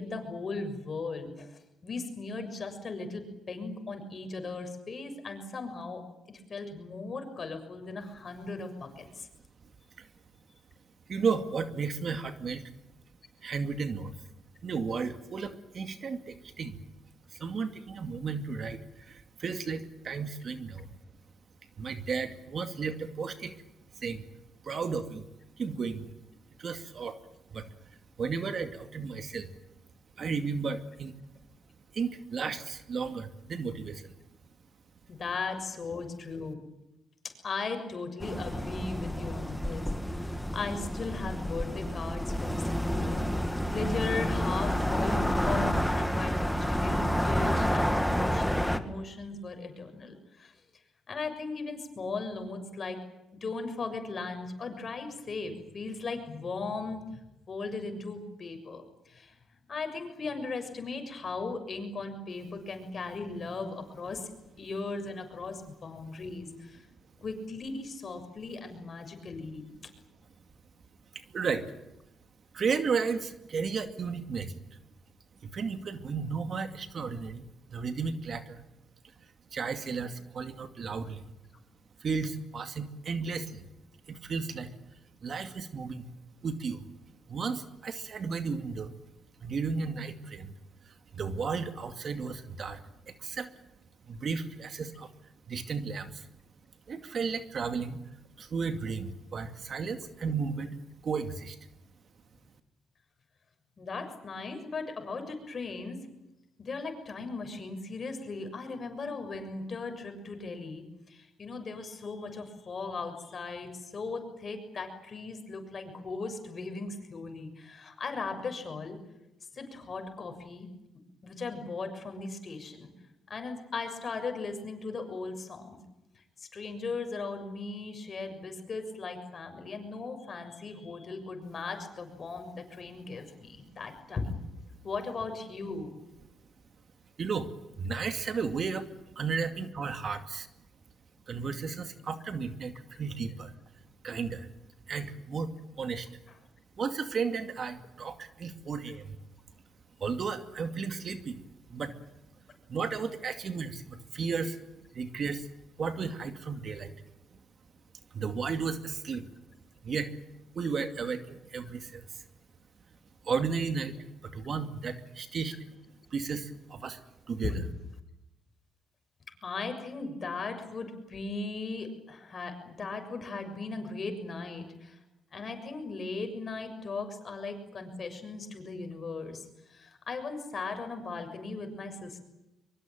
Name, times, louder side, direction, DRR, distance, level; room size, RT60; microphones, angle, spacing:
voice 1, 0.0-6.0 6.5-9.3 35.1-36.6 37.2-43.2 43.6-50.5 51.1-53.0 53.3-57.2 57.5-59.3 59.7-64.3 64.6-66.8 67.2-69.8 103.8-106.0 106.6-119.0 119.5-120.7 121.2-122.9 123.3-125.8 126.1-134.4 134.8-136.0 167.4-167.5 169.4-175.0 175.3-182.2, left 3 dB, 40° left, 6 dB, 6.8 m, -38 dB
voice 2, 11.1-12.6 13.4-14.1 14.6-16.8 17.3-21.0 21.8-23.5 23.9-24.2 24.6-25.3 25.6-26.1 26.6-27.2 27.5-27.7 28.2-29.5 30.2-31.2 31.9-34.1 71.1-71.7 72.5-74.6 75.4-78.6 79.5-81.3 82.0-83.7 84.1-84.7 85.2-86.1 86.4-86.9 87.3-88.9 89.4-90.5 90.8-93.5 94.1-95.1 95.5-96.3 96.9-98.0 98.4-101.6 137.2-137.5 137.8-138.9 139.2-140.5 141.3-143.5 144.0-144.5 144.9-145.5 145.8-146.1 146.8-149.2 150.0-151.4 151.7-152.0 152.7-154.6 154.9-155.5 155.8-156.9 158.1-159.3 159.8-160.1 160.5-162.2 163.2-164.0 164.2-165.6 166.1-167.0 167.3-167.6, right 5 dB, 50° right, 8 dB, 2.4 m, -34 dB
sound 1, 38.2-48.8, equal, ahead, 2.2 m, -29 dB
24.0 x 23.5 x 9.2 m, 0.92 s
cardioid pair, 90°, 0 cm